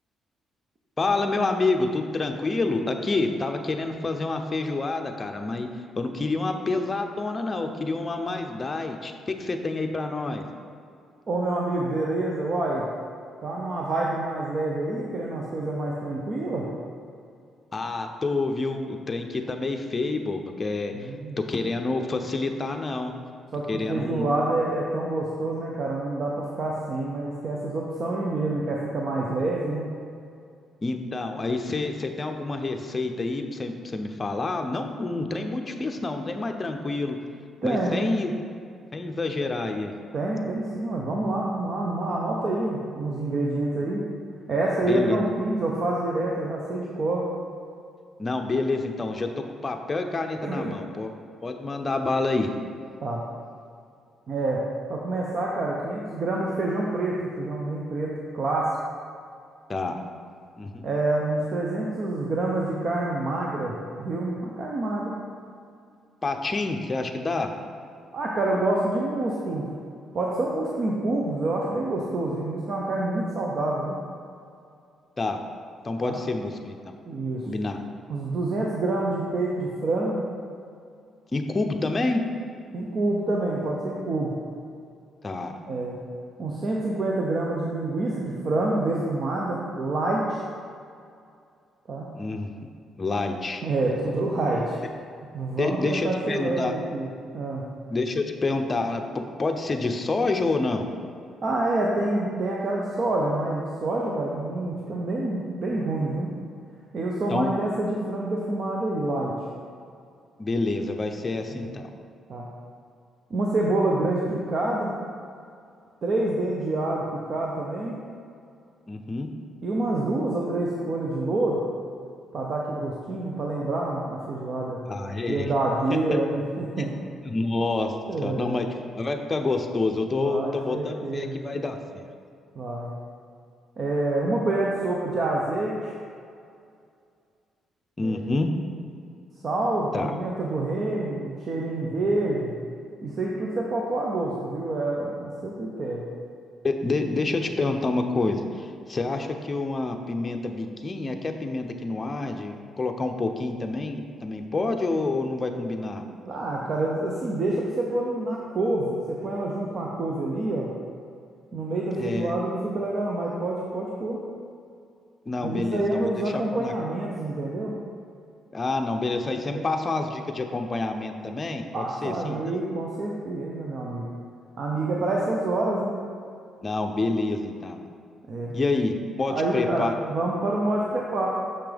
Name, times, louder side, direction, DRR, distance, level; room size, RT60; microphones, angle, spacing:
voice 1, 1.0-5.7 6.0-10.4 17.7-21.1 21.4-23.2 23.7-24.2 30.8-37.2 37.6-38.3 38.9-39.9 44.9-45.2 48.2-51.1 51.4-52.5 59.7-60.0 60.6-60.9 66.2-67.5 75.2-75.4 75.8-77.0 77.4-77.8 81.3-82.2 85.2-85.6 92.1-92.5 93.0-93.6 95.6-96.7 97.9-100.9 107.3-107.5 110.4-111.9 118.9-119.3 124.9-125.5 125.9-126.0 126.8-126.9 127.2-128.7 129.0-132.1 138.0-138.5 139.9-140.1 146.6-156.1 162.0-162.4 165.3-166.7 168.5-172.6 176.6-177.9 178.5-179.9, left 3 dB, 30° left, 4 dB, 0.6 m, -28 dB
voice 2, 11.3-12.8 13.4-16.7 20.9-21.4 23.5-29.9 37.6-38.0 40.1-44.0 44.5-47.3 50.4-50.8 53.0-53.2 54.3-54.6 54.9-58.7 60.8-65.2 68.1-69.6 70.1-74.0 76.0-76.2 77.1-77.5 78.1-80.2 82.7-84.3 85.7-86.0 86.4-90.4 91.9-92.1 93.6-94.8 95.3-97.1 97.3-97.7 101.4-106.3 106.9-109.3 111.5-111.7 112.3-112.5 113.3-115.0 116.0-118.0 119.6-121.6 122.3-124.8 125.3-126.9 128.1-128.6 130.2-131.6 132.5-132.9 133.8-136.0 138.0-138.2 139.4-142.6 143.0-146.0 156.2-160.7 161.5-164.2 165.4-167.8 169.5-169.7 171.7-174.1 174.6-176.0 178.3-178.5 179.3-181.3, right 2 dB, 50° right, -3 dB, 0.8 m, -27 dB
6.7 x 5.9 x 3.5 m, 2.3 s
cardioid pair, 90°, 0 cm